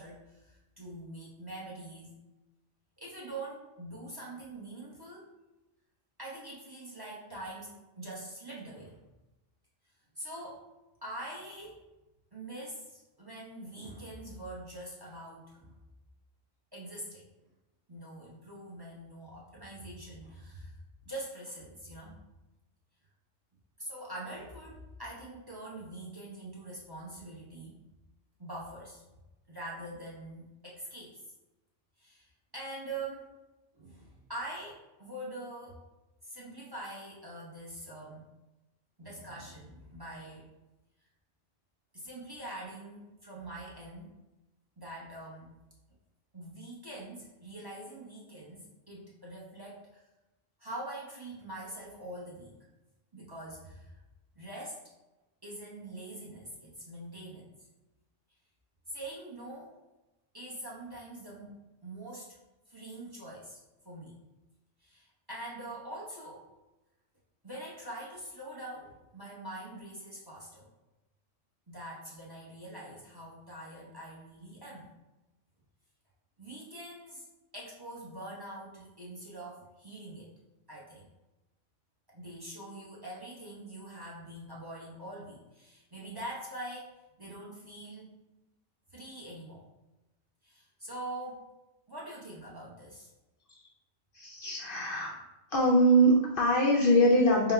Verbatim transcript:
to make memories. If you don't do something meaningful, I think it feels like times just slipped away. So I miss when weekends were just about existing. No improvement, no optimization, just presence, you know. So adulthood, I think, turned weekends into responsibility buffers rather than escapes. And um, I would uh, simplify uh, this um, discussion by simply adding from my end that um, weekends, realizing weekends, it reflect how I treat myself all the week because rest isn't laziness, it's maintenance. Saying no is sometimes the most freeing choice for me. And uh, also, when I try to slow down, my mind races faster. That's when I realize how tired I really am. Weekends expose burnout instead of healing it, I think. They show you everything you have been avoiding all week. Maybe that's why they don't feel free anymore. So, what do you think about this? Um, I really love the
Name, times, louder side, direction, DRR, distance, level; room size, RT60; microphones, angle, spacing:
voice 1, 0.0-2.1 3.0-5.4 6.2-9.0 10.2-10.7 11.0-11.9 12.3-15.7 16.7-17.3 17.9-20.8 21.0-22.2 23.8-27.8 28.4-29.0 29.5-31.2 32.0-33.3 33.7-35.8 36.2-38.4 39.0-40.5 41.9-44.2 44.8-45.6 46.3-50.0 50.6-52.6 53.1-54.0 54.3-54.8 55.4-57.5 58.9-59.8 60.3-61.6 61.8-62.4 62.7-64.2 64.8-66.5 67.4-70.7 71.7-74.9 76.4-77.3 77.5-80.3 80.7-81.1 82.1-88.2 88.9-89.7 90.4-91.5 91.9-93.1, right 1 dB, 25° right, -4 dB, 0.6 m, -44 dB
voice 2, 94.1-95.2 95.5-97.5, equal, 60° left, -1 dB, 0.5 m, -23 dB
3.9 x 2.2 x 4.2 m, 1.0 s
omnidirectional pair, 1.3 m